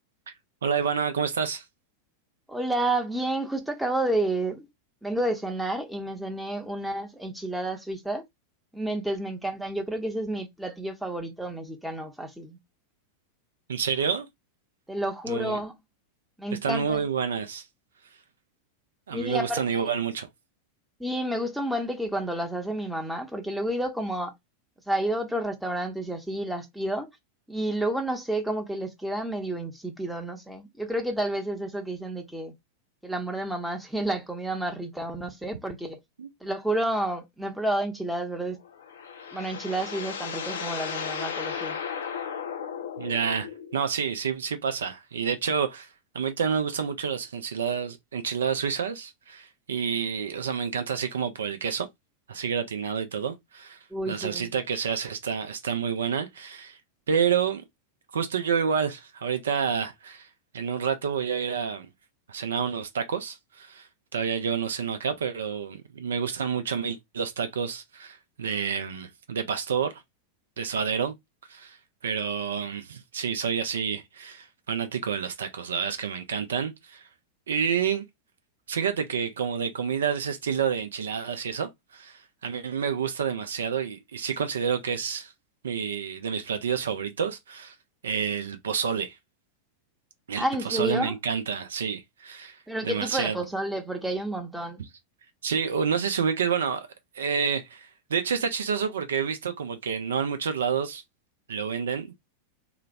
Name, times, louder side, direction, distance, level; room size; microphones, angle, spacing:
voice 1, 0.6-1.6 13.7-14.3 15.3-15.6 16.6-17.6 19.1-20.3 36.2-36.3 43.0-45.9 46.1-51.9 52.3-53.8 54.1-56.8 57.1-57.6 58.1-60.3 60.5-61.9 62.3-63.9 64.1-69.9 70.6-71.1 71.5-71.8 72.0-77.0 77.5-78.1 78.7-85.3 85.6-87.7 88.0-89.2 90.3-93.4 95.4-96.9 97.1-101.0 101.5-102.2, right 7 dB, 65° right, 0.4 m, -29 dB
voice 2, 2.5-4.7 5.0-8.2 8.7-12.6 14.9-15.8 16.4-17.0 19.1-19.8 21.0-24.3 24.9-27.1 27.5-32.5 33.0-36.0 36.4-38.6 39.3-41.8 53.9-54.5 90.4-91.1 92.7-94.9, right 1 dB, 5° right, 0.6 m, -30 dB
sound 1, 38.6-43.8, left 7 dB, 65° left, 0.4 m, -35 dB
2.9 x 2.0 x 2.5 m
figure-of-eight pair, 90°, 0 cm